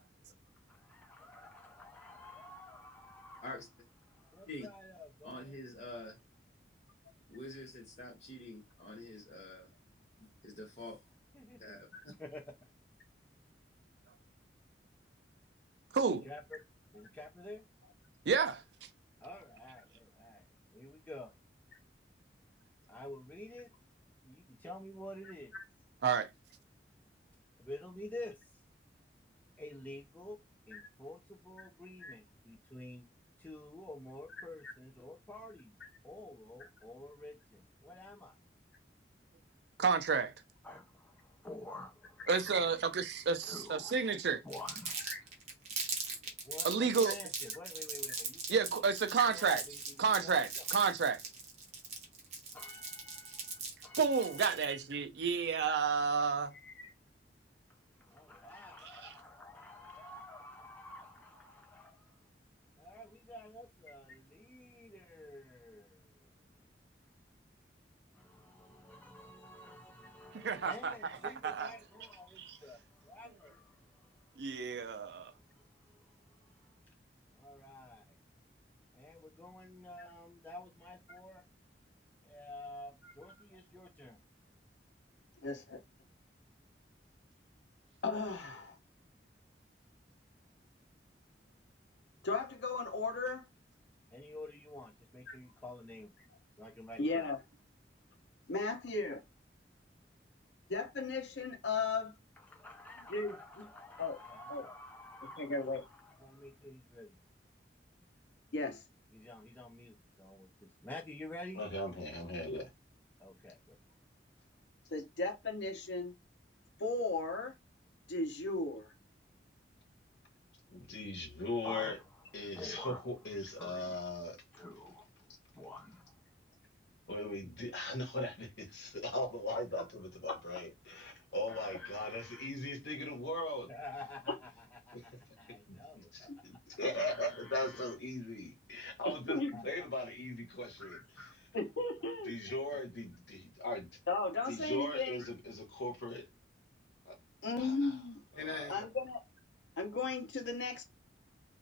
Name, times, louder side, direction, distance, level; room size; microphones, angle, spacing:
voice 1, 0.7-3.5 4.1-5.5 11.3-11.8 12.2-12.7 16.2-16.6 16.9-17.6 19.2-20.5 20.7-21.3 22.9-23.7 24.2-25.5 27.6-28.4 29.6-30.4 30.7-33.1 33.4-35.7 36.0-38.4 40.6-42.9 43.4-43.9 44.4-45.1 46.4-48.6 49.3-50.7 52.5-54.7 58.0-62.2 62.8-66.3 68.1-74.7 75.0-76.8 77.3-78.2 78.9-81.4 82.2-84.2 94.1-96.1 96.6-97.3 102.4-107.2 109.1-111.6 113.2-113.8 121.6-122.0 122.4-123.0 123.6-124.1 124.5-125.1 125.5-126.2 131.5-132.5 133.7-136.3 136.9-138.0 139.3-139.6 140.8-141.3, left 2 dB, 10° left, 0.4 m, -50 dB
voice 2, 5.2-6.2 7.3-9.7 10.2-11.0 11.6-12.1 148.4-148.7, left 2 dB, 40° left, 1.3 m, -46 dB
voice 3, 15.9-16.3 18.3-18.6 26.0-26.3 39.8-40.3 42.3-44.4 46.6-47.2 48.5-49.6 50.0-51.2 54.0-56.5 70.3-70.9 71.4-71.7 72.4-72.6 74.4-75.3, right 5 dB, 70° right, 0.5 m, -31 dB
Crumpling crinkling, 44.5-54.7, right 4 dB, 40° right, 0.9 m, -40 dB
voice 4, 85.4-85.8 88.0-88.8 92.2-93.4 95.3-95.4 97.0-97.4 98.5-99.2 100.7-102.1 103.1-103.7 104.0-104.2 104.5-104.6 105.4-105.8 108.5-108.8 114.9-116.1 116.8-117.5 118.1-118.9 129.5-129.9 130.3-130.6 136.3-136.4 139.0-139.7 141.5-142.4 144.1-145.3 147.4-148.2 148.7-149.2 149.8-150.8, left 3 dB, 90° left, 0.8 m, -36 dB
voice 5, 111.5-112.7 120.7-122.0 122.3-124.4 127.1-133.7 134.9-135.0 135.7-135.8 136.4-139.4 139.6-141.0 142.3-143.9 144.5-146.3 147.0-147.1 147.5-147.9 148.3-148.7, left 1 dB, 70° left, 1.2 m, -39 dB
3.0 x 2.5 x 2.7 m
head